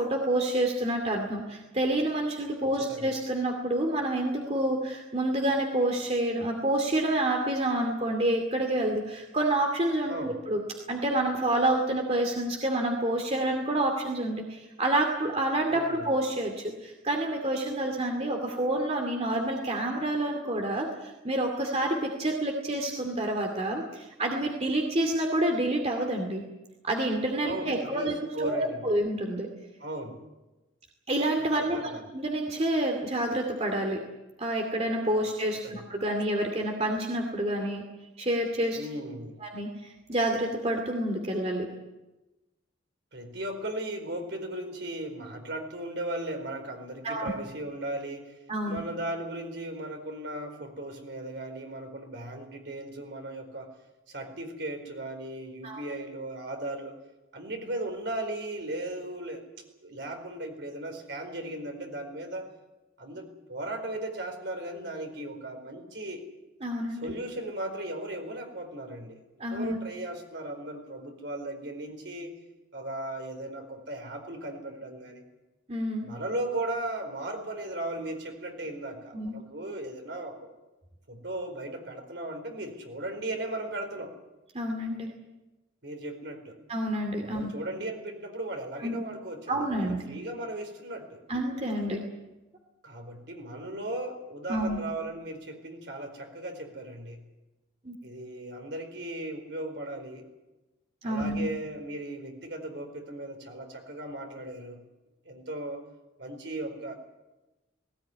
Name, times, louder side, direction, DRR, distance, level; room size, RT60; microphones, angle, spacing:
voice 1, 0.0-10.6 10.9-26.4 26.8-28.6 28.8-29.5 31.1-34.0 34.4-37.8 38.2-38.8 39.4-41.7 47.0-47.3 48.5-48.8 55.6-55.8 66.6-67.1 69.4-69.8 75.7-76.1 79.1-79.4 84.5-85.1 86.7-87.5 88.8-89.0 89.5-90.0 91.3-92.0 94.5-94.8 97.8-97.9 101.0-101.5, right 1 dB, 30° right, 2 dB, 2.5 m, -28 dB
voice 2, 15.7-16.1 27.4-28.8 29.8-30.2 31.4-32.0 35.2-35.3 35.6-35.8 38.7-39.4 43.1-48.4 48.7-53.7 54.1-57.0 57.3-59.4 59.8-62.5 63.0-66.3 67.0-69.2 69.5-72.4 72.7-75.2 76.0-80.5 81.1-84.1 85.8-86.6 87.2-91.2 92.8-97.2 98.0-100.3 101.0-104.8 105.2-105.8 106.2-106.9, right 1 dB, 60° right, 4 dB, 4.5 m, -37 dB
19.0 x 18.5 x 9.7 m, 1.1 s
head